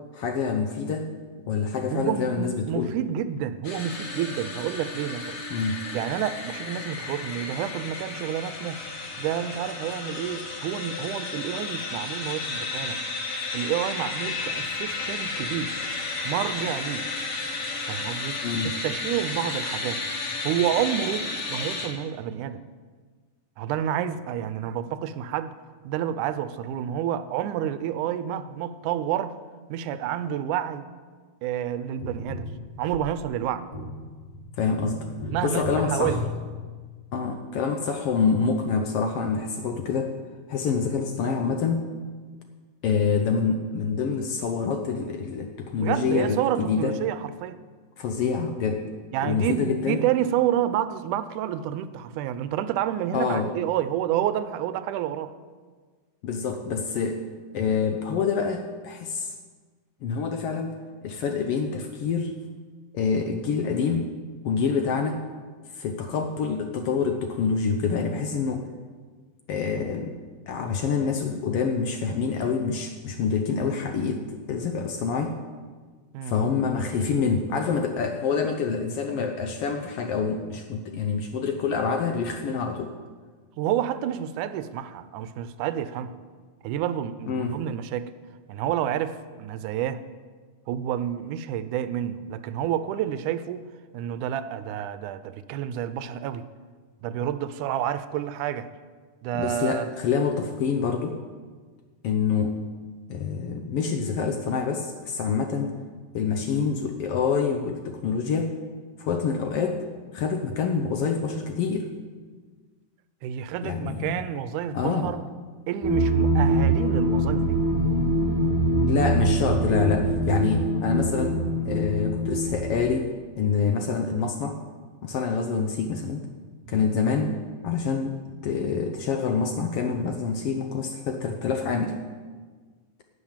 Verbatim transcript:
حاجه مفيده ولا حاجه فعلا زي ما الناس بتقول؟ مفيد جدا، هو مفيد جدا. هقول لك ليه مثلا. يعني انا بشوف الناس متخوفه ان ده هياخد مكان شغلانتنا، ده مش عارف هيعمل ايه. هو هو الاي اي مش معمول ان هو ياخد مكانك، الاي اي معمول كاسيستنت ليك، مرجع ليك، فاهم قصدي؟ استشيره في بعض الحاجات. هو عمره ما هيوصل ان هو يبقى بني ادم. هو ده اللي انا عايز، يعني انا بتناقش مع حد ده اللي ببقى عايز اوصله له، ان هو عمر الاي اي مهما اتطور مش هيبقى عنده الوعي آه للبني ادم، عمره ما هيوصل للوعي. فاهم قصدك. بص كلامك صح، اه كلامك صح ومقنع بصراحه. انا بحس برضه كده، بحس ان الذكاء الاصطناعي عامه آه ده من من ضمن الثورات التكنولوجيه، هي ثوره تكنولوجيه حرفيا فظيعه بجد. يعني دي دي تاني ثوره بعد بعد طلوع الانترنت حرفيا. يعني الانترنت اتعمل من هنا على الاي اي، هو ده هو ده هو ده الحاجه اللي وراه بالظبط. بس آه هو ده بقى بحس ان هو ده فعلا الفرق بين تفكير آه الجيل القديم والجيل بتاعنا في تقبل التطور التكنولوجي وكده. يعني بحس انه آه علشان الناس القدام مش فاهمين قوي، مش مش مدركين قوي حقيقه الذكاء الاصطناعي، فهم مخيفين منه. عارفه ما تبقى هو دايما كده، الانسان ما يبقاش فاهم في حاجه او مش مد... يعني مش مدرك كل ابعادها، بيخاف منها على طول، وهو حتى مش مستعد يسمعها او مش مستعد يفهمها. هي دي برضه من ضمن المشاكل. يعني هو لو عرف مزاياه هو مش هيتضايق منه، لكن هو كل اللي شايفه انه ده لا ده ده ده بيتكلم زي البشر قوي، ده بيرد بسرعه وعارف كل حاجه ده. بس لا، خلينا متفقين برضه انه آه مش الذكاء الاصطناعي بس بس عامه الماشينز والاي اي والتكنولوجيا في وقت من الاوقات خدت مكان وظائف بشر كتير. هي خدت يعني مكان وظائف آه. بشر اللي مش مؤهلين للوظائف دي. لا مش شرط، لا لا يعني انا مثلا آه كنت لسه قاري ان مثلا المصنع مصانع الغزل والنسيج مثلا كانت زمان علشان تشغل مصنع كامل من الغزل والنسيج ممكن بس تحتاج ثلاثة آلاف عامل.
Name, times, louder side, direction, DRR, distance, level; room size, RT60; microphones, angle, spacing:
voice 1, 0.1-1.1 1.5-2.9 5.5-5.9 18.4-18.8 34.6-35.1 35.4-36.2 37.1-40.1 40.5-41.9 42.8-47.0 48.0-48.8 49.2-50.0 53.1-53.5 56.2-57.2 57.5-59.3 60.0-62.4 62.9-64.1 64.4-65.2 65.7-68.7 69.5-70.1 70.5-75.4 76.2-82.9 87.3-87.6 99.3-101.2 102.0-102.6 103.1-105.7 106.1-108.6 109.0-109.8 110.1-111.9 113.6-114.2 114.7-115.1 118.8-123.1 123.4-124.6 125.0-126.3 126.7-127.3 127.6-132.0, left 5 dB, 80° left, 5 dB, 1.3 m, -26 dB
voice 2, 1.9-5.4 5.9-8.8 9.2-13.0 13.5-15.7 16.2-17.1 17.9-18.4 18.8-20.0 20.4-22.6 23.6-25.5 25.8-29.4 29.7-30.9 31.4-32.5 32.8-33.7 35.3-36.2 45.8-47.6 49.1-55.3 76.1-76.4 83.6-86.2 86.6-88.1 88.5-90.0 90.7-93.7 93.9-96.5 97.0-98.7 99.2-99.9 113.2-115.2 115.7-117.6 126.7-126.8, right 10 dB, 85° right, 13 dB, 2.1 m, -29 dB
sound 1, 3.6-21.9, left 3 dB, 50° left, 2.2 m, -33 dB
Tap, 32.0-37.3 39.9-40.0, left 2 dB, 30° left, 2.3 m, -36 dB
sound 2, 115.8-122.9, right 1 dB, 10° right, 1.2 m, -23 dB
11.5 x 6.8 x 8.8 m, 1.5 s
omnidirectional pair, 3.5 m